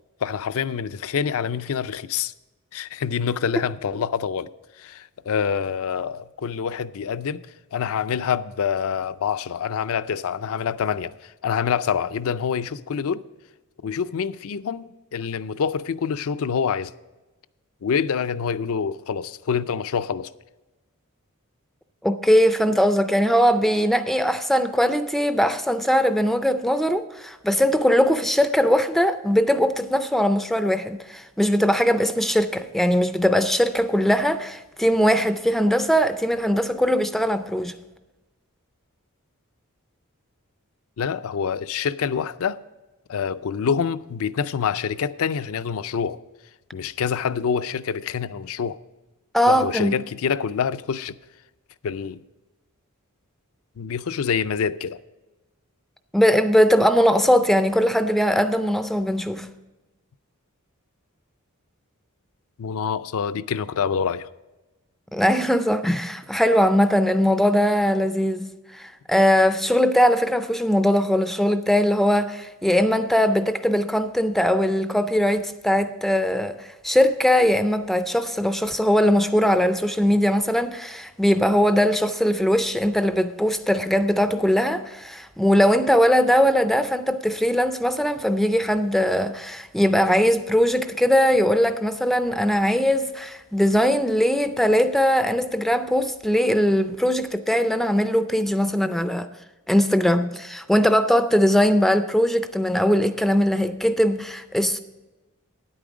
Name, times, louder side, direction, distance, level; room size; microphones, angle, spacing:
voice 1, 0.2-2.3 2.7-4.5 4.8-7.4 7.7-13.2 13.8-16.9 17.8-20.3 41.0-42.6 43.1-46.2 46.7-48.8 49.5-51.2 51.8-52.2 53.8-55.0 62.6-64.3, left 7 dB, 65° left, 0.4 m, -26 dB
voice 2, 22.0-37.7 49.3-50.0 56.1-59.5 65.1-99.3 99.7-104.8, equal, ahead, 0.4 m, -20 dB
10.0 x 8.8 x 5.0 m
head